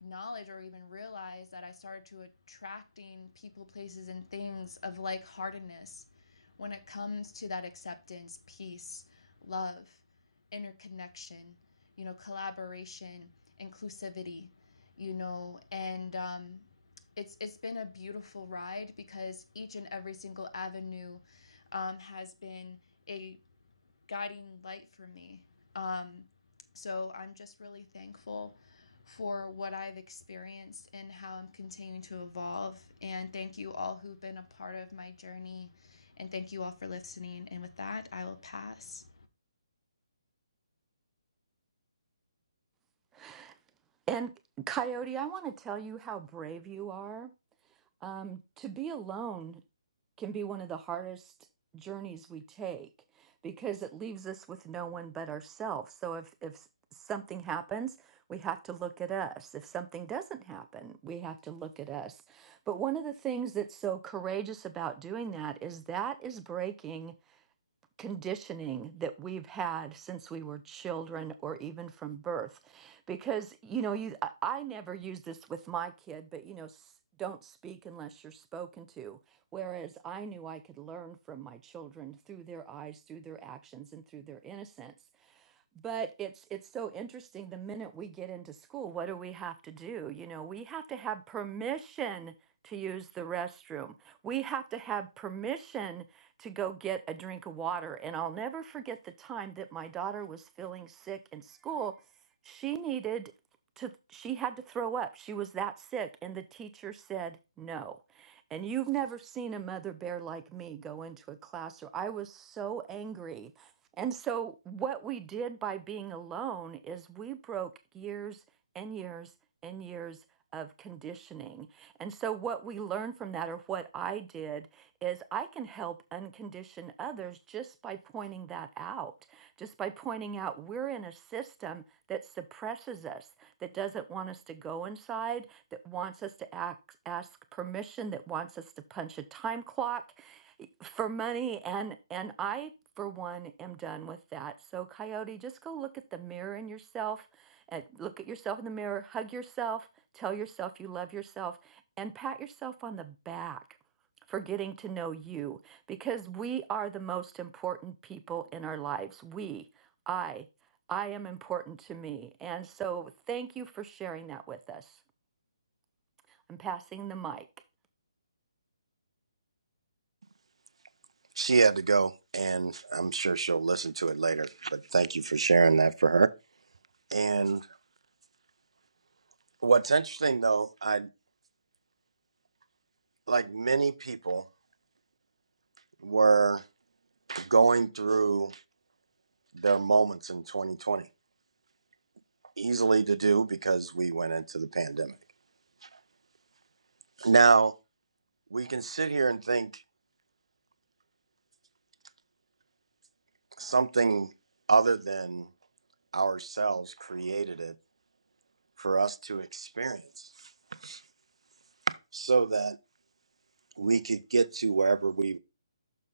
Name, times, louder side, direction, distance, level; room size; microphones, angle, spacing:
voice 1, 0.0-10.0 10.5-11.6 12.0-13.3 13.6-16.7 17.2-22.8 23.1-23.4 24.1-25.4 25.7-26.2 26.7-39.3, left 4 dB, 65° left, 1.2 m, -41 dB
voice 2, 43.1-43.5 44.1-44.3 44.6-47.3 48.0-49.6 50.2-51.3 51.7-52.9 53.2-56.6 57.0-67.1 68.0-76.8 77.2-79.2 79.5-84.9 85.8-92.3 92.6-101.9 102.4-103.3 103.8-113.7 114.0-118.4 118.7-119.3 119.6-120.2 120.5-136.8 137.1-140.5 140.8-142.7 143.0-149.9 150.1-153.6 154.3-160.5 160.9-165.0 166.5-167.5, right 8 dB, 10° right, 0.3 m, -38 dB
voice 3, 171.4-176.3 177.1-177.7 179.6-181.1 183.3-184.4 186.0-186.6 187.3-188.6 189.5-191.1 192.6-195.2 197.2-197.7 198.5-199.7 203.6-204.3 204.7-205.5 206.1-207.7 208.8-210.3 210.8-211.0 211.9-212.8 213.8-215.4, right 4 dB, 85° right, 0.5 m, -26 dB
6.5 x 5.4 x 3.9 m
hypercardioid pair, 170°, 3 cm